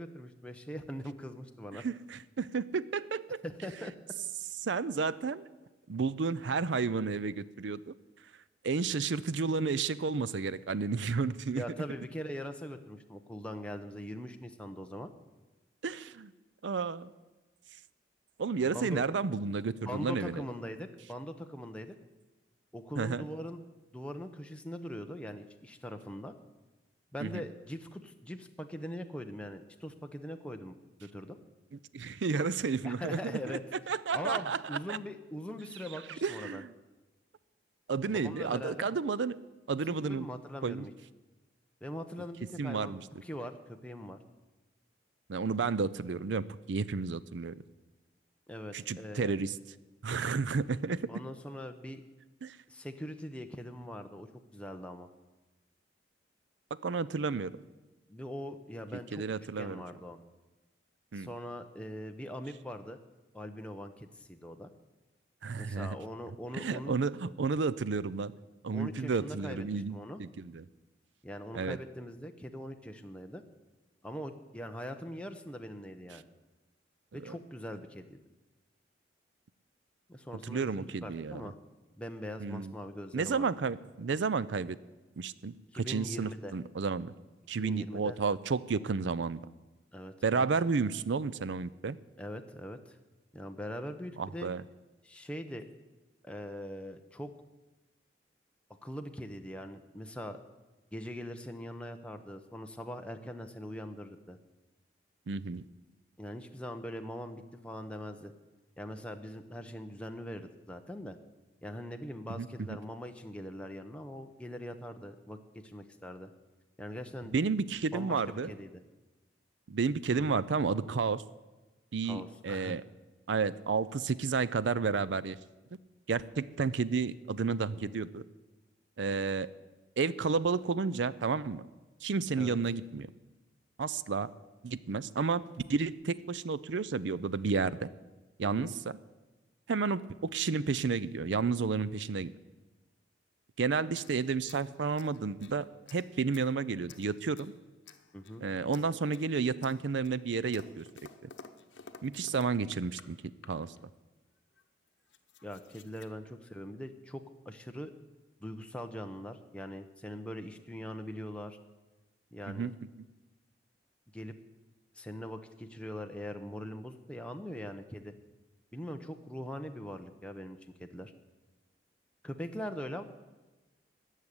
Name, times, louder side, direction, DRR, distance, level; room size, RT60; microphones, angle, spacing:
voice 1, 0.0-1.8 3.4-3.9 11.5-15.1 18.7-19.0 19.8-21.9 22.7-23.6 23.9-26.3 27.1-31.4 32.8-33.6 34.1-36.6 38.1-38.9 39.9-40.9 41.8-42.9 43.2-44.2 48.5-49.4 51.1-52.0 52.7-54.3 54.5-55.1 58.1-59.2 59.6-60.2 61.1-63.0 63.3-64.7 65.6-67.0 68.7-70.2 71.2-73.4 74.0-76.3 77.1-78.2 80.1-81.5 82.0-83.5 85.7-86.6 87.5-88.2 89.9-90.5 92.2-93.0 93.3-94.5 95.0-95.7 96.2-97.3 98.8-100.4 100.9-104.4 106.2-108.3 108.8-111.2 111.6-115.4 115.6-116.3 116.8-117.3 117.9-118.8 120.1-120.4 122.0-122.8 132.3-132.6 138.4-138.7 148.1-148.5 155.4-157.9 158.4-161.6 162.3-162.7 164.1-164.3 165.0-168.1 168.7-171.1 172.2-173.0, equal, 5° left, 5 dB, 0.7 m, -42 dB
voice 2, 1.7-3.4 4.6-5.5 5.9-7.9 8.6-11.6 15.8-16.3 16.6-17.1 18.4-20.4 23.0-23.3 27.2-27.4 31.9-33.6 33.9-35.0 36.2-36.7 37.9-39.4 39.7-40.3 40.6-40.9 42.6-43.0 45.3-47.5 48.7-49.5 50.0-51.1 52.4-52.6 56.8-57.5 59.1-59.8 61.1-61.3 65.4-66.0 66.5-68.3 68.6-70.7 71.5-71.8 77.1-77.3 80.4-81.5 82.4-82.7 83.1-84.8 85.2-87.1 87.5-89.4 90.2-92.0 94.2-94.6 105.3-105.6 112.3-112.8 117.3-118.5 119.7-121.2 121.9-122.8 123.3-125.4 126.1-128.2 129.0-129.5 130.0-131.6 132.0-133.1 133.8-134.3 134.6-135.4 135.7-137.9 138.4-139.0 139.7-142.3 143.6-145.7 145.9-147.5 148.4-150.8 151.2-151.3 152.0-153.2 153.5-153.7 162.5-162.7, right 5 dB, 80° right, 18 dB, 0.5 m, -31 dB
sound 1, 144.0-145.6 145.9-146.5 146.9-147.6 147.9-148.4 148.7-149.3 149.6-153.1 153.4-153.8 154.6-154.7 154.9-156.1, left 5 dB, 90° left, 0.9 m, -53 dB
14.0 x 6.5 x 9.9 m, 1.1 s
head